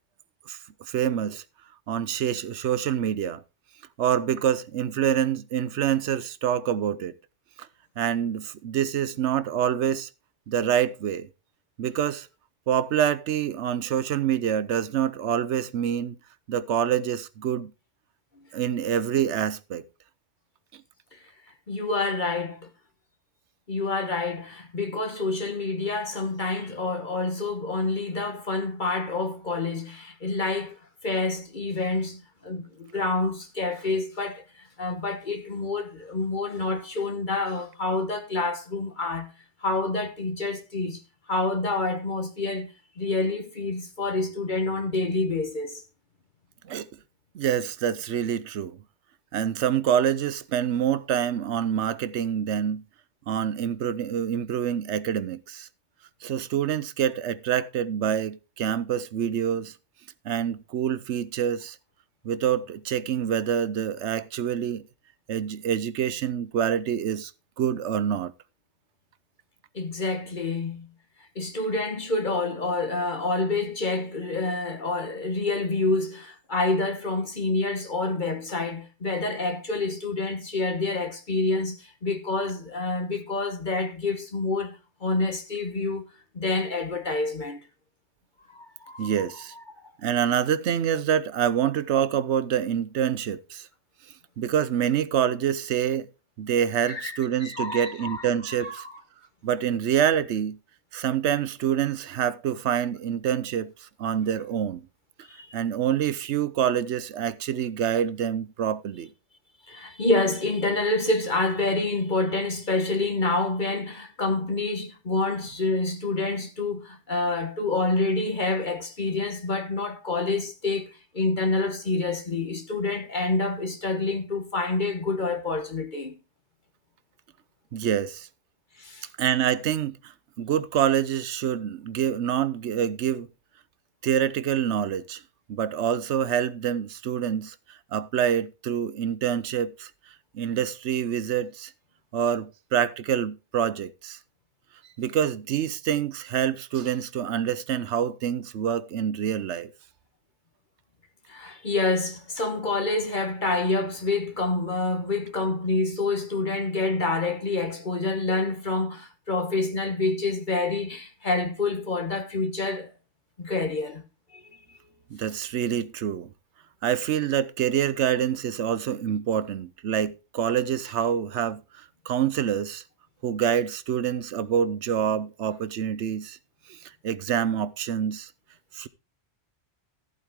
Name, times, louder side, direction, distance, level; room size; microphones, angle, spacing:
voice 1, 0.9-1.4 1.9-3.4 4.0-7.2 8.0-10.1 10.5-11.3 11.8-12.3 12.7-16.2 16.5-17.7 18.5-19.8 20.7-20.8 46.6-46.9 47.3-48.8 49.3-52.8 53.3-55.7 56.2-59.8 60.2-61.8 62.2-64.9 65.3-67.3 67.6-68.3 89.0-89.5 90.0-93.7 94.4-96.1 96.4-98.9 99.4-100.6 100.9-104.9 105.5-109.1 127.7-128.3 129.2-133.3 134.0-135.2 135.5-139.9 140.3-141.7 142.1-144.2 145.0-149.7 165.1-166.3 166.8-172.8 173.2-176.4 176.7-178.3 178.7-178.9, right 9 dB, 85° right, 1.0 m, -26 dB
voice 2, 21.7-22.7 23.7-30.8 31.0-34.4 34.8-39.3 39.6-41.0 41.3-45.8 69.7-70.9 71.3-86.1 86.3-87.6 88.5-89.1 89.5-89.6 96.9-98.2 98.6-98.7 105.3-105.5 109.7-126.2 128.8-129.1 151.3-162.9 163.4-164.0 164.3-164.6, left 3 dB, 45° left, 1.4 m, -27 dB
14.5 x 8.1 x 3.6 m
omnidirectional pair, 1.1 m